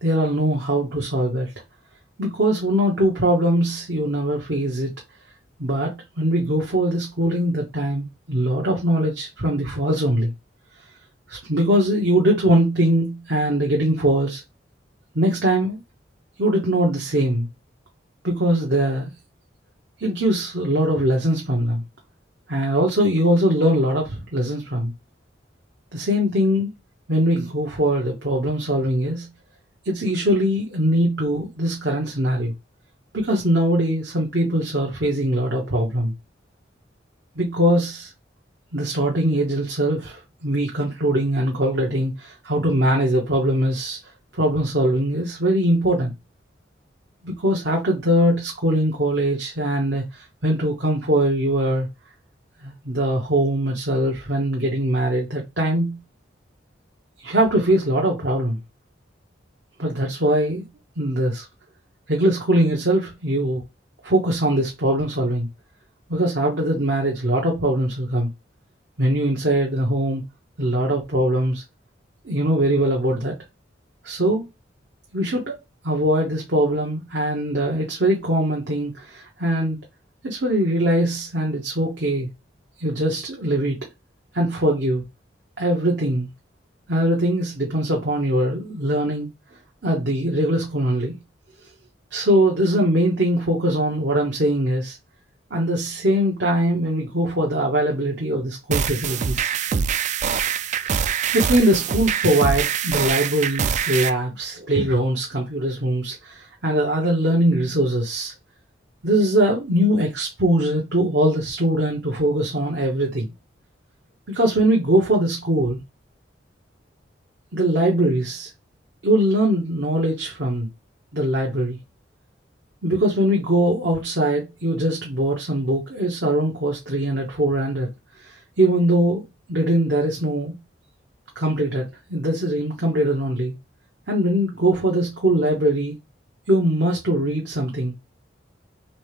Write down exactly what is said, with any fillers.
they all know how to solve it. Because one or two problems you never face it. But when we go for the schooling, that time lot of knowledge from the false only. Because you did one thing and getting false, next time you did not the same. Because the it gives a lot of lessons from them, and also you also learn a lot of lessons from the same thing. When we go for the problem solving is, it's usually need to this current scenario, because nowadays some people are facing a lot of problem, because the starting age itself we concluding and calculating how to manage the problem is problem solving is very important. Because after that schooling college and when to come for your the home itself when getting married, that time you have to face a lot of problem. But that's why this regular schooling itself you focus on this problem solving, because after that marriage a lot of problems will come. When you inside the home, a lot of problems, you know very well about that. So we should avoid this problem, and uh, it's very common thing, and it's very realize, and it's okay. You just leave it and forgive everything. Everything is depends upon your learning at the regular school only. So this is the main thing. Focus on what I'm saying is, and the same time when we go for the availability of the school facilities, between the school provide the libraries, labs, playgrounds, computer rooms, and the other learning resources. This is a new exposure to all the student to focus on everything. Because when we go for the school, the libraries, you will learn knowledge from the library. Because when we go outside, you just bought some book, it's around cost three hundred, four hundred. Even though didn't there is no completed, this is incompleted only. And when you go for the school library, you must to read something.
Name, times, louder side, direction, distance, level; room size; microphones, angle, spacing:
voice 1, 0.0-1.5 2.2-4.9 5.6-10.3 11.3-14.4 15.1-15.8 16.4-17.5 18.2-19.1 20.0-21.8 22.5-24.9 25.9-26.7 27.1-29.3 29.8-32.5 33.1-36.1 37.4-38.1 38.7-44.0 44.3-46.1 47.2-51.9 52.6-56.0 57.2-58.6 59.8-60.6 61.0-61.4 62.1-63.6 64.0-65.5 66.1-68.3 69.0-70.2 70.6-71.6 72.2-73.4 74.0-74.5 75.1-75.5 75.8-79.8 80.2-82.3 82.8-83.8 84.3-85.0 85.6-86.3 86.9-89.3 89.8-91.2 92.1-95.0 95.5-99.5 100.8-108.3 109.0-113.3 114.3-115.8 117.5-118.5 119.0-120.7 121.1-121.8 122.8-127.9 128.2-130.5 131.4-133.5 134.1-135.9 136.5-137.9, right 1 dB, 70° right, 1.0 m, -21 dB
sound 1, 98.7-104.1, right 7 dB, 40° right, 0.3 m, -24 dB
4.1 x 3.3 x 3.4 m
head